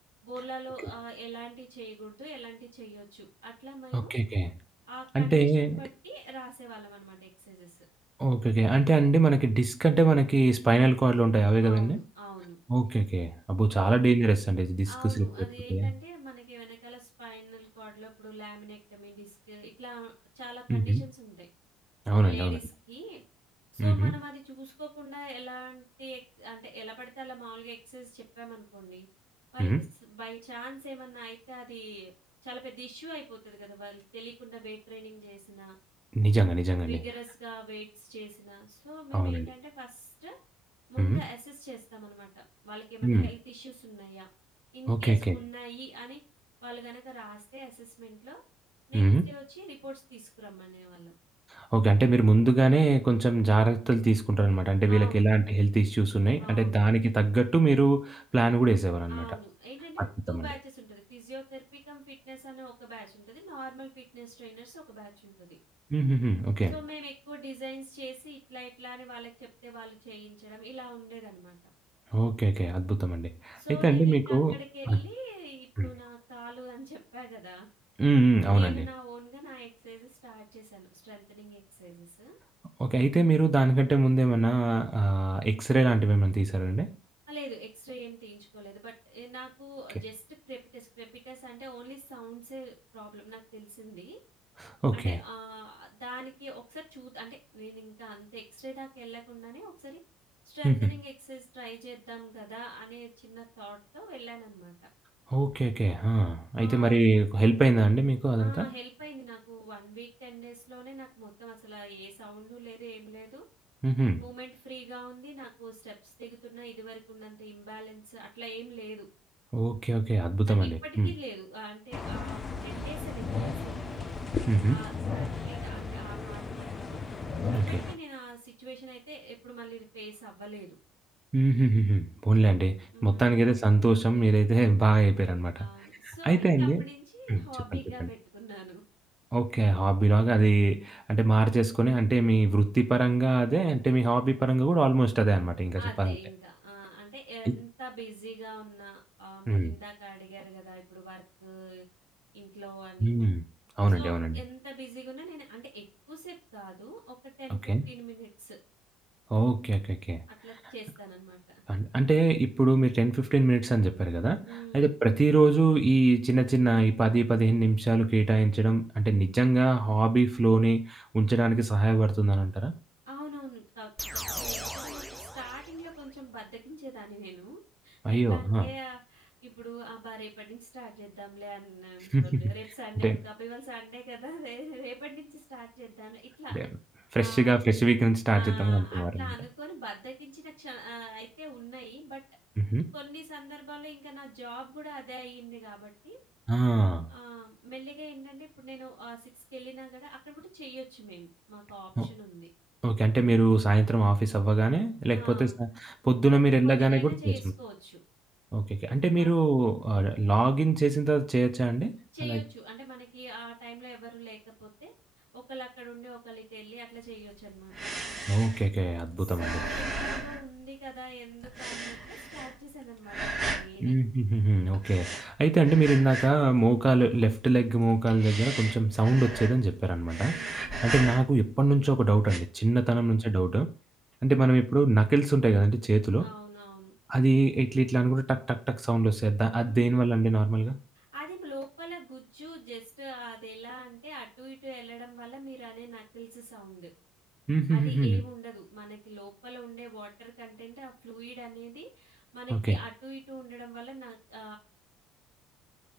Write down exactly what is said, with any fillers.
బోర్లాలో ఆహ్, ఎలాంటివి చేయకూడదు, ఎలాంటివి చేయొచ్చు. అట్లా మేము ఓకే. ఓకే. ఆ అంటే కండిషన్ బట్టి రాసేవాళ్ళమనమాట ఎక్సర్‌సైజెస్. ఓకే. ఓకే. అంటే అండి మనకి డిస్క్ అంటే మనకి స్పైనల్ కార్డ్‌లో ఉంటాయి అవే గదండీ? అవును. అవును. ఓకే. ఓకే. అబ్బో! చాలా డేంజరస్ అండి డిస్క్ అవును. స్లిప్ అది అయిపోతే. ఏంటంటే మనకి వెనకాల స్పైనల్ కార్డ్‌లో ఇప్పుడు లామినెక్టమీ, డిస్క్ ఇట్లా చాలా హుహు. కండిషన్స్ ఉంటాయి. అవునండి. అవునండి. లేడీస్‌కి. సో, హుహు. మనం అది చూసుకోకుండా ఎలాంటి ఎక్స్ అంటే ఎలా పడితే అలా మామూలుగా ఎక్సర్‌సైజ్ చెప్పామనుకోండి. హ్మ్. వాళ్ళకి స్ బై చాన్స్ ఏమన్నా అయితే అది చాలా పెద్ద ఇష్యూ అయిపోతది కదా! వాళ్ళకి తెలియకుండా వెయిట్ ట్రైనింగ్ చేసినా, నిజంగా. నిజంగండి. విగరస్‌గా వెయిట్స్ చేసినా. సో, అవునండి. మేమేంటంటే ఫస్ట్ హ్మ్. ముందు అసెస్ చేస్తామనమాట. వాళ్ళకేమన్నా హ్మ్. హెల్త్ ఇష్యూస్ ఉన్నాయా? In okay. Case okay. ఉన్నాయి అని వాళ్ళు గనక రాస్తే అసెస్‌మెంట్‌లో హ్మ్. నెక్స్ట్ డే వచ్చి రిపోర్ట్స్ తీసుకురమ్మనేవాళ్ళం. ఓకే. అంటే మీరు ముందుగానే కొంచెం జాగ్రత్తలు తీసుకుంటారనమాట. అంటే వీళ్ళకి అవును. ఎలాంటి హెల్త్ ఇష్యూస్ ఉన్నాయి. అంటే అవును. దానికి తగ్గట్టు మీరు ప్లాన్ గూడా యేసేవారనమాట. అవును. ఏంటంటే రెండు అద్భుతమండి. బ్యాచెస్ ఉంటది. ఫిజియోథెరపీ కమ్ ఫిట్‌నెస్ అనే ఒక బ్యాచ్ ఉంటది. నార్మల్ ఫిట్‌నెస్ ట్రైనర్స్ ఒక బ్యాచ్ ఉంటది. హుహుహు. ఓకే. సో, మేమెక్కువ డిజైన్స్ చేసి ఇట్లా, ఇట్లా అని వాళ్ళకి చెప్తే వాళ్ళు చేయించడం ఇలా ఉండేదనమాట. ఓకే. ఓకే. అద్భుతమండి. సో, అయితే అండి మీకు హ్మ్. మేమింకక్కడికెళ్ళి ఇప్పుడు హ్మ్. నా కాలు అని చెప్పా గదా! హ్మ్. హ్మ్. నేను అవునండి. నా ఓన్‌గా నా ఎక్సర్‌సైజెస్ స్టార్ట్ చేశాను. Strengthening exercises. ఓకే. అయితే మీరు దానికంటే ముందేమన్నా ఆహ్, ఎక్స్‌రే లాంటివేమన్నా తీసారండి? ఆ! లేదు. ఎక్స్‌రే ఏం తీయించుకోలేదు. బట్ ఎ నాకు ఓకే. Just crepitus. క్రెపిటస్ అంటే ఓన్లీ సౌండ్సే ప్రాబ్లమ్ నాకు తెలిసింది. అంటే ఓకే. ఆహ్, దానికి ఒకసారి చూ అంటే నేనింకా అంత ఎక్స్‌రే దాకా ఎళ్ళకుండానే ఒకసారి హుహు. స్ట్రెంథెనింగ్ ఎక్సర్‌సైజ్ ట్రై చేద్దాం గదా! అనే చిన్న థాట్‌తో వెళ్ళాననమాట. ఓకే. ఓకే. ఆ! అయితే మరి ఆ! హెల్ప్ అయిందా అండి మీకు ఆ! అదంతా? హెల్ప్ అయింది నాకు. ఒక వీక్, పది డేస్‌లోనే నాకు మొత్తం అసల ఏ సౌండు లేదు, ఏం లేదు. హుహు. మూవ్‌మెంట్ ఫ్రీగా ఉంది. నాకు స్టెప్స్ దిగుతున్నా ఇదివరకున్నంత ఇంబాలెన్స్ అట్లా ఏం లేదు. ఓకే. ఓకే. అంటే అద్భుతమండి. ఇప్పటికి హ్మ్. లేదు. ఆహ్, అంటే ఆహ్, ఒక పది డేసే వ్యత్యాసం. హుహు. ఆహ్, కంప్లీట్ అంటే ఆ మార్పనేది. ఓకే. ఇప్పటికి నేను ఆ సిట్యుయేషన్ అయితే ఎప్పుడు మళ్ళీ ఫేస్ అవ్వలేదు. హుహుహుహు. పోనీలే అండి. హ్మ్. మొత్తానికైతే సంతోషం. మీరైతే బాగా అయిపోయారనమాట. అవును. సో, అయితే ఇంక అండి అప్పటి నుంచి హ్మ్. చెప్పండి. హాబీగా చెప్పండి. పెట్టుకున్నాను. ఓకే. హాబీలాగా అది అంటే మార్చేసుకొని అంటే మీ వృత్తిపరంగా అదే, అంటే మీ హాబీ పరంగా గూడా ఆల్‌మోస్ట్ అదే అనమాట ఇంకా అదే చెప్పాలంటే. ఇంకా. ఆ! అంటే అయి ఎంత బిజీగా ఉన్నా ఆహ్, హ్మ్. మీరిందాక అడిగారు గదా! ఇప్పుడు వర్క్, ఇంట్లో అని. హ్మ్. సో, అవునండి. అవునండి. ఎంత బిజీగున్నా నేను అంటే ఎక్కువ సేపు కాదు. ఒక పది, ఓకే. పదిహేను మినిట్స్ ఓకే. ఓకే. ఓకే. అట్లా చేస్తాననమాట. అన్ అంటే ఇప్పుడు మీరు పది, పదిహేను మినిట్స్ అని జెప్పారు గదా! అయితే హ్మ్. ప్రతిరోజు ఈ చిన్న చిన్న ఈ పది, పదిహేను నిమిషాలు కేటాయించడం అంటే నిజంగా హాబీ ఫ్లోని ఉంచడానికి సహాయపడుతుందనంటారా? అవునవును. క క చేస్తాను. స్టార్టింగ్‌లో కొంచెం బద్ధకించేదాన్ని నేను. అయ్యో! ఎట్లా ఆ! అంటే ఆహ్, ఇప్పుడు అబ్బా! రేపటి నుంచి స్టార్ట్ చేద్దాంలే అననుకోండి. రేపు సండే అంటే, అనుకో, అబ్బా! ఇవాళ సండే కదా! రే రేపటి నుంచి స్టార్ట్ చేద్దాంలే ఇట్లా. అంటే ఫ్రెష్‌గా ఆహ్, ఫ్రెష్ వీక్ నుంచి ఆ! స్టార్ట్ చేద్దామని అట్లా అనుకునేవారనమాట. అనుకోని బద్ధకించిన క్ష ఆహ్, అయితే ఉన్నాయి. బట్ హుహు. కొన్ని సందర్భాల్లో ఇంకా నా జాబ్ గూడా అదే అయ్యింది గాబట్టి ఆ! ఆహ్, మెల్లిగా ఏంటంటే ఇప్పుడు నేను ఆహ్, 6కెళ్ళినా గూడా అక్కడ కూడా చెయ్యొచ్చు మేము. మాకు ఓ ఆప్షన్ ఉంది. ఓకే. అంటే మీరు సాయంత్రం ఆఫీస్ అవ్వగానే ఆ! లేకపోతే స పొద్దున మీరెళ్ళగానే పొద్దునైనా గూడా చేయొచ్చు. చేసుకోవచ్చు. ఓకే. ఓకే. అంటే మీరు ఆహ్, ఆహ్, లాగిన్ చేసిన తర్వాత చేయొచ్చా అండి? లైక్ చేయొచ్చు. అంటే మనకి ఆ టైంలో ఎవరు లేకపోతే ఒకళ్ళక్కడుండి ఒకళ్ళిటెళ్ళి అట్లా చేయొచ్చనమాట. ఓకే. ఓకే. సో, అద్భుతమండి. ఎట్లాగో ఉంది కదా! ఎందుకు అన్నట్టు స్టార్ట్ చేశాననమాట ఇంకా నేనే. హుహుహుహు. ఓకే. అయితే అండి మీరిందాక మోకాలు లెఫ్ట్ లెగ్ మోకాలు దగ్గర కొంచెం సౌండొచ్చేదని జెప్పారనమాట. అంటే నాకు ఎప్పటినుంచో ఒక డౌటండి. చిన్నతనం నుంచే డౌటు. అంటే మనం ఇప్పుడు నకిల్స్ ఉంటాయి గదండీ చేతిలో. అవునవును. అది ఇట్లా ఇట్లా అనుకుంటే టక్ టక్ టక్ సౌండొస్తాయి. ద అది దేనివల్లండి నార్మల్‌గా? అది లోపల గుజ్జు జస్ట్ అదెలా అంటే అటు ఇటు ఎళ్ళడం వల్ల మీరనే నకిల్స్ సౌండ్. అది హుహుహుహు. ఏముండదు. మనకి లోపల ఉండే వాటర్ కంటెంట్ ఆ ఫ్లూయిడ్ అనేది మనకి ఓకే. అటు ఇటు ఉండడం వల్ల న ఆహ్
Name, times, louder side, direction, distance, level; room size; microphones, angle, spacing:
voice 1, 0.2-4.1 4.9-7.7 11.6-12.6 13.7-14.0 14.8-21.4 22.1-22.6 22.9-23.2 23.7-29.1 29.5-32.1 32.4-35.7 36.9-40.4 40.9-42.3 42.6-44.3 44.7-46.2 46.6-48.4 48.9-51.1 54.9-55.3 56.4-56.8 59.1-65.6 66.7-71.6 73.5-77.7 78.5-82.4 87.3-90.2 90.5-94.2 94.9-100.0 100.4-104.7 106.5-107.0 108.4-113.4 114.2-119.1 120.5-124.1 124.6-127.0 127.7-130.7 132.9-133.6 135.5-138.8 145.8-151.8 152.3-153.2 153.9-158.6 160.3-161.4 164.4-164.8 173.1-186.6 187.2-187.5 188.3-192.2 192.9-196.2 197.1-202.5 205.1-205.6 206.3-208.0 209.1-209.3 212.1-214.9 215.3-217.9 219.2-223.9 230.1-230.7 232.8-233.1 236.2-236.9 239.4-240.0 240.9-246.9 247.7-254.5, right 2 dB, 85° right, 1.6 m, -44 dB
voice 2, 3.9-4.5 5.1-5.8 8.2-12.0 12.7-15.3 15.7-15.9 20.7-21.0 22.1-22.6 23.8-24.1 29.6-29.8 36.1-37.0 39.1-39.5 41.0-41.2 43.0-43.3 44.9-45.4 48.9-49.3 51.5-59.2 60.0-60.5 65.9-66.7 72.1-74.6 74.9-75.0 75.8-75.9 78.0-78.8 82.8-86.9 94.6-95.2 100.6-100.8 105.3-108.7 113.8-114.2 119.5-121.1 124.5-124.8 127.5-127.8 131.3-135.7 136.0-136.8 137.3-137.4 137.7-138.1 139.3-146.1 147.5-147.6 149.5-149.7 153.0-153.4 153.8-154.4 157.7-157.8 159.3-160.2 161.7-172.7 178.0-178.7 182.1-182.4 183.0-183.2 186.5-186.7 187.1-189.3 192.7-192.9 196.5-197.1 202.0-202.1 202.8-207.3 208.5-212.4 218.3-219.6 223.8-230.4 230.8-233.7 234.2-236.3 237.1-240.8 247.5-248.2 252.5-252.8, right 3 dB, 20° right, 0.8 m, -24 dB
sound 1, 121.9-128.0, left 4 dB, 30° left, 0.8 m, -35 dB
sound 2, 174.0-176.1, right 1 dB, 5° right, 0.4 m, -38 dB
sound 3, 217.0-221.1 221.4-222.7 223.0-223.7 224.7-226.5 226.8-227.4 227.9-229.7 230.0-231.5 232.2-232.4, right 3 dB, 40° right, 1.7 m, -35 dB
6.4 x 3.2 x 5.6 m
figure-of-eight pair, 55°, 0 cm